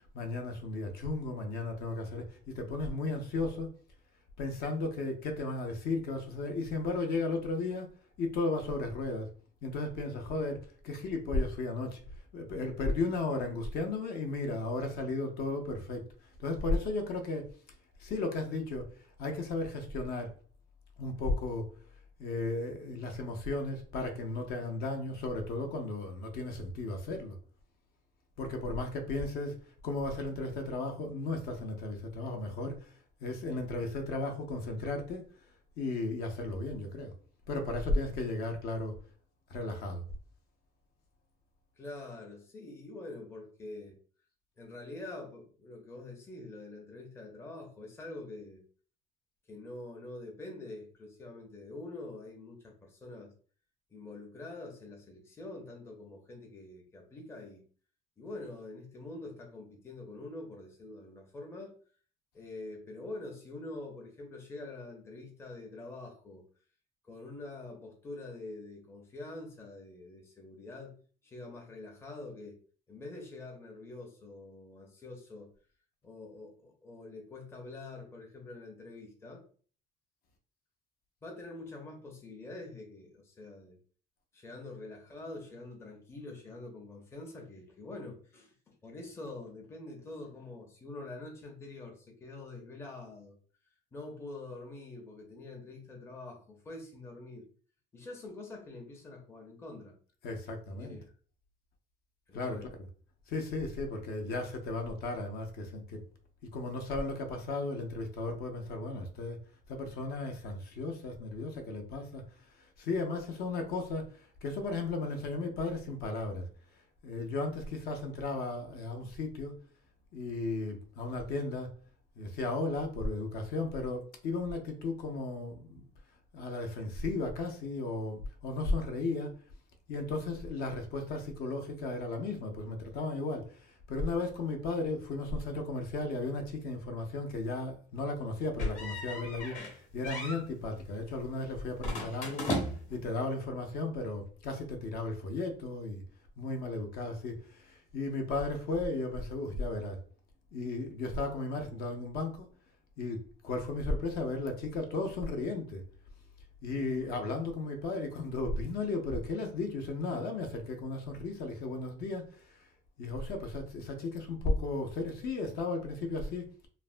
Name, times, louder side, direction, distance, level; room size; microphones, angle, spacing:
voice 1, 0.1-3.8 4.4-7.9 8.2-9.3 9.6-12.0 12.3-16.1 16.4-17.5 18.0-18.9 19.2-20.3 21.0-21.7 22.2-27.4 28.4-32.9 33.2-35.3 35.8-37.1 37.5-39.0 39.5-40.0 100.2-101.0 102.3-102.7 103.3-106.0 106.4-109.4 109.7-116.5 117.0-119.6 120.1-121.7 122.2-125.8 126.3-129.3 129.9-146.0 146.4-150.0 150.5-152.5 153.0-155.8 156.6-162.7 163.0-166.5, left 2 dB, 60° left, 0.6 m, -35 dB
voice 2, 41.8-44.0 44.6-48.6 49.5-53.3 53.9-57.6 58.2-61.8 62.3-66.4 67.1-72.6 72.9-75.5 76.0-79.5 81.2-83.8 84.3-93.4 93.9-97.5 97.9-100.0 100.8-101.1 102.3-102.7 157.0-157.2, left 2 dB, 15° left, 0.5 m, -45 dB
sound 1, 138.6-139.8 140.0-140.4 141.8-143.0, left 1 dB, 45° left, 1.0 m, -36 dB
3.2 x 2.1 x 2.4 m
cardioid pair, 170°, 18 cm